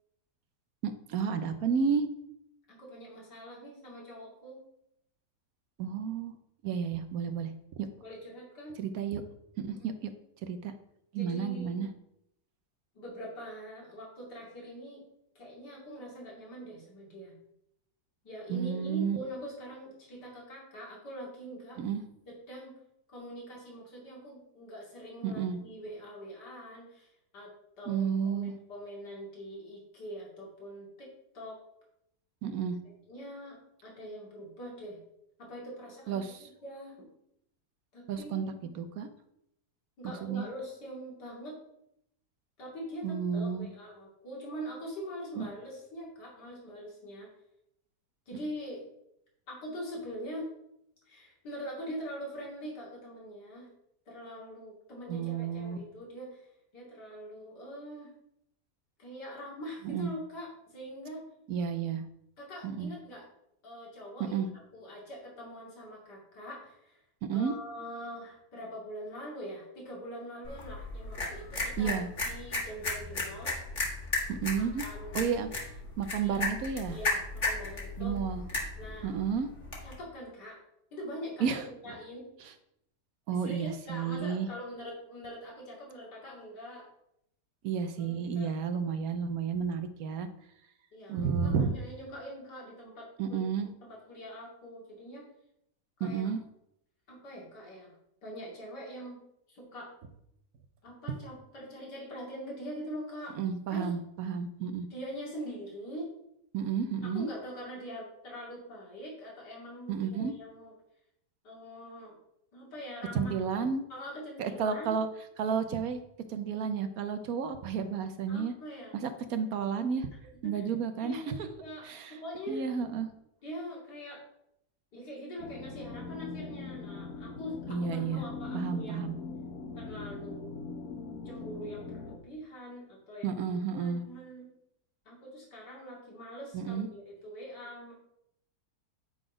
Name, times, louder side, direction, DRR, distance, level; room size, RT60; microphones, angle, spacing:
voice 1, 0.8-2.1 5.8-6.3 6.6-7.9 8.8-9.2 9.6-10.1 10.4-10.7 11.1-11.9 18.5-19.2 21.8-22.0 25.2-25.6 27.9-28.5 32.4-32.8 36.1-36.5 38.1-38.5 38.7-39.1 40.2-40.5 43.0-43.7 45.4-45.5 55.1-55.8 59.8-60.1 61.5-62.0 62.6-62.9 64.2-64.5 67.2-67.6 71.8-72.1 74.3-74.8 75.1-75.5 76.0-77.0 78.0-78.4 79.0-79.5 81.4-81.7 82.4-82.5 83.3-84.5 87.6-90.3 91.1-91.7 93.2-93.7 96.0-96.4 103.3-104.9 106.5-107.3 109.9-110.3 113.1-113.8 114.4-115.1 115.4-116.0 116.3-118.5 118.9-120.1 120.4-121.5 121.8-122.2 122.5-123.1 127.7-128.3 128.5-129.2 133.2-134.0 136.5-136.9, right 6 dB, 65° right, 9 dB, 1.1 m, -31 dB
voice 2, 2.7-4.6 8.0-8.8 9.7-9.9 11.1-11.8 12.9-15.0 15.3-17.3 18.2-21.8 22.3-22.7 23.1-31.6 32.8-35.0 35.4-37.1 37.9-38.7 40.0-41.6 42.6-47.3 48.3-48.8 49.5-50.5 51.1-53.7 54.1-56.5 56.7-58.1 59.0-61.2 62.4-63.2 63.6-64.4 64.7-67.0 67.3-73.6 74.6-75.3 76.2-76.5 76.9-78.2 78.8-79.1 79.8-80.6 80.9-82.3 83.4-86.9 88.0-88.5 90.9-93.4 93.9-95.2 96.0-96.3 97.1-97.9 98.2-99.2 99.5-99.9 100.8-103.4 103.7-103.9 104.9-106.1 107.0-110.7 111.4-112.1 112.5-113.3 113.9-114.9 118.3-118.9 120.4-120.6 121.0-121.3 121.6-121.8 122.1-122.6 123.4-124.2 124.9-129.1 129.7-130.6 131.2-134.5 135.1-137.9, equal, 85° left, -4 dB, 2.9 m, -43 dB
sound 1, 70.4-80.0, left 3 dB, 45° left, 2.0 m, -35 dB
sound 2, 125.4-132.2, left 4 dB, 65° left, 1.3 m, -41 dB
8.8 x 3.9 x 4.9 m, 0.77 s
omnidirectional pair, 1.8 m